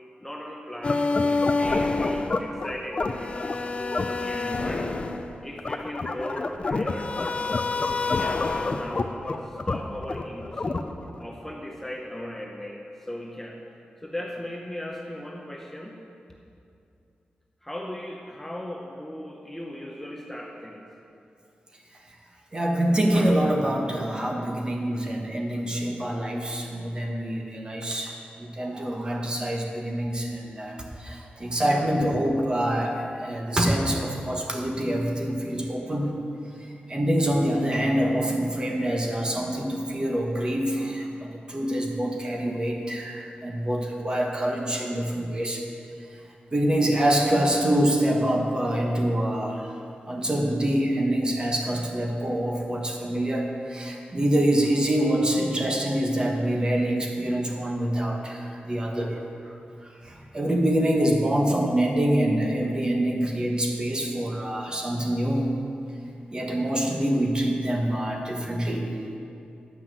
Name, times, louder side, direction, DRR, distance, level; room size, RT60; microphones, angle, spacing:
voice 1, 0.2-4.9 5.4-10.9 11.2-13.6 14.0-16.0 17.6-20.9, left 1 dB, 10° left, -1 dB, 0.7 m, -38 dB
sound 1, 0.8-11.2, left 3 dB, 35° left, 0.5 m, -27 dB
voice 2, 22.5-30.7 31.0-36.1 36.6-45.6 46.5-49.7 50.1-59.2 59.8-65.5 66.3-68.9, right 1 dB, 25° right, 0 dB, 1.3 m, -25 dB
10.0 x 5.9 x 7.5 m, 2.6 s
wide cardioid pair, 125°, 3 cm